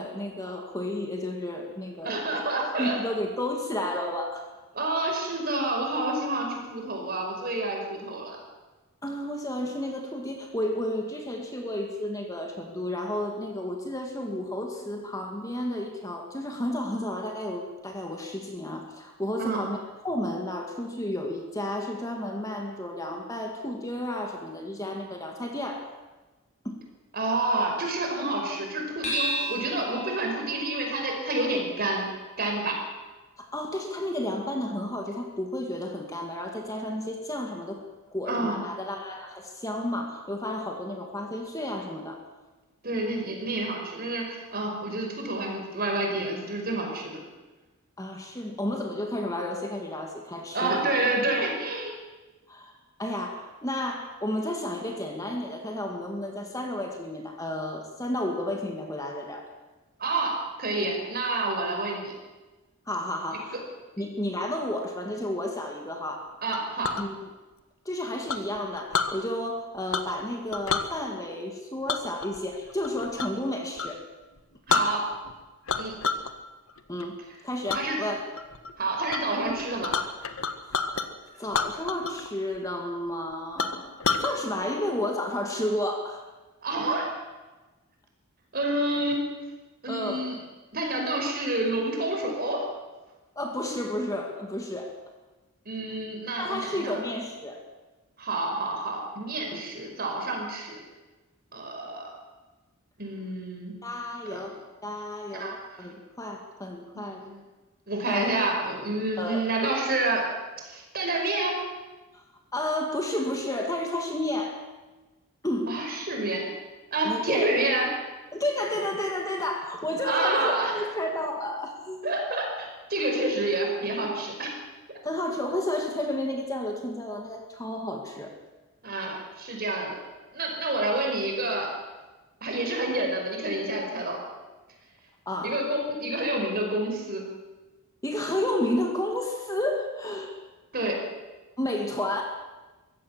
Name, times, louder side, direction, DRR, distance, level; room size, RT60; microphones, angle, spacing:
voice 1, 0.0-2.2 2.8-4.4 9.0-19.8 20.0-25.9 26.6-26.8 33.4-37.8 38.1-42.2 48.0-50.9 52.5-52.7 53.0-59.4 62.9-63.6 64.0-66.3 67.0-67.1 67.9-74.0 76.9-77.2 77.4-78.2 80.6-81.0 81.4-86.2 89.9-90.2 93.4-94.9 96.4-97.6 99.5-99.6 103.8-104.6 104.8-107.2 108.1-108.4 109.2-109.8 112.1-112.2 112.5-114.6 115.4-115.7 117.0-117.5 118.3-122.0 125.0-128.3 135.3-135.6 138.0-140.3 141.6-142.2, left 1 dB, 15° left, 2 dB, 2.0 m, -32 dB
voice 2, 2.0-3.0 4.7-8.4 19.4-19.6 27.1-32.1 32.4-32.8 38.3-38.6 42.8-47.2 50.5-52.0 60.0-62.1 66.4-66.9 74.7-75.1 75.8-75.9 77.7-78.0 78.8-79.9 86.6-87.1 88.5-89.2 89.8-90.4 90.7-92.7 95.7-97.0 98.2-100.7 101.5-102.1 103.0-103.7 104.2-104.4 105.3-105.9 106.9-107.4 107.9-110.2 110.7-111.6 115.7-116.5 116.9-117.9 120.0-121.0 122.0-124.6 128.8-130.0 130.3-131.7 132.4-134.2 135.4-137.2 140.7-141.0, right 2 dB, 45° right, 2 dB, 5.4 m, -28 dB
sound 1, 29.0-33.8, right 1 dB, 35° left, 6.5 m, -36 dB
Chink clink, 66.5-67.1 68.3-69.1 69.9-70.2 70.5-70.9 71.9-73.4 73.7-73.9 74.4-74.5 74.7-75.3 75.7-76.3 76.7-77.1 77.7-77.8 78.3-78.7 79.1-79.2 79.5-81.1 81.5-82.3 82.5-82.6 83.1-83.2 83.6-84.3, left 5 dB, 70° left, 1.4 m, -29 dB
24.0 x 16.0 x 7.4 m, 1.2 s
head